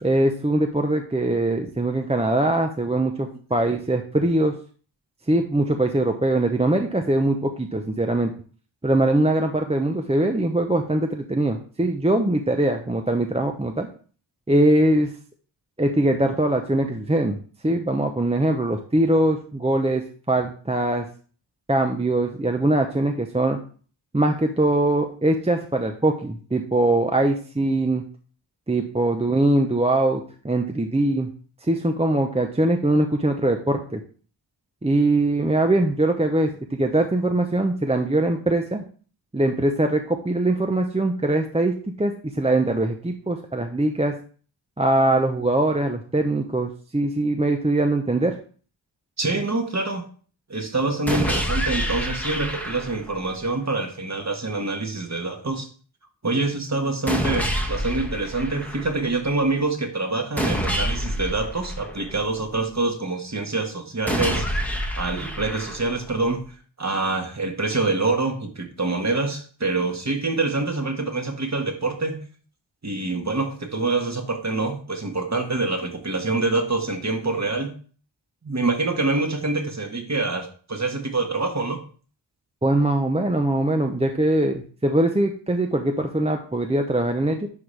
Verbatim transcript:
Es un deporte que se juega en Canadá, se juega en muchos países fríos, sí, muchos países europeos. En Latinoamérica se ve muy poquito, sinceramente. Pero en una gran parte del mundo se ve y es un juego bastante entretenido. Sí, yo, mi tarea como tal, mi trabajo como tal, es etiquetar todas las acciones que suceden. Sí, vamos a poner un ejemplo, los tiros, goles, faltas, cambios y algunas acciones que son más que todo hechas para el hockey, tipo icing, tipo do in, do out, entry D. Sí, son como que acciones que uno no escucha en otro deporte. Y me va bien, yo lo que hago es etiquetar esta información, se la envío a la empresa, la empresa recopila la información, crea estadísticas y se la vende a los equipos, a las ligas, a los jugadores, a los técnicos. Sí, sí, me estoy dando a entender. Sí, no, claro. Está bastante interesante. Entonces, sí, recopilas información para al final hacer análisis de datos. Oye, eso está bastante, bastante interesante. Fíjate que yo tengo amigos que trabajan en análisis de datos aplicados a otras cosas como ciencias sociales, a redes sociales, perdón, a el precio del oro y criptomonedas. Pero sí, qué interesante saber que también se aplica al deporte. Y bueno, que tú hagas esa parte, ¿no? Pues importante de la recopilación de datos en tiempo real. Me imagino que no hay mucha gente que se dedique a, pues, a ese tipo de trabajo, ¿no? Pues más o menos, más o menos, ya que se puede decir que casi cualquier persona podría trabajar en ello,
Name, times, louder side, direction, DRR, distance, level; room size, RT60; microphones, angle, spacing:
voice 1, 0.0-4.6 5.3-8.3 8.8-13.9 14.5-15.1 15.8-17.4 17.6-21.1 21.7-23.6 24.1-28.0 28.7-31.3 31.6-34.0 34.8-38.8 39.3-44.2 44.8-48.4 82.6-87.5, right 1 dB, 15° right, 3 dB, 0.7 m, -22 dB
voice 2, 49.2-50.1 50.5-55.7 56.2-64.5 65.0-66.4 66.8-72.2 72.8-77.7 78.4-81.8, right 3 dB, 35° right, 3 dB, 1.5 m, -26 dB
sound 1, 51.1-53.1 57.1-59.1 60.4-62.4 64.1-66.1, equal, 5° left, 1.2 m, -27 dB
10.5 x 4.0 x 3.3 m, 0.42 s
wide cardioid pair, 65°, 48 cm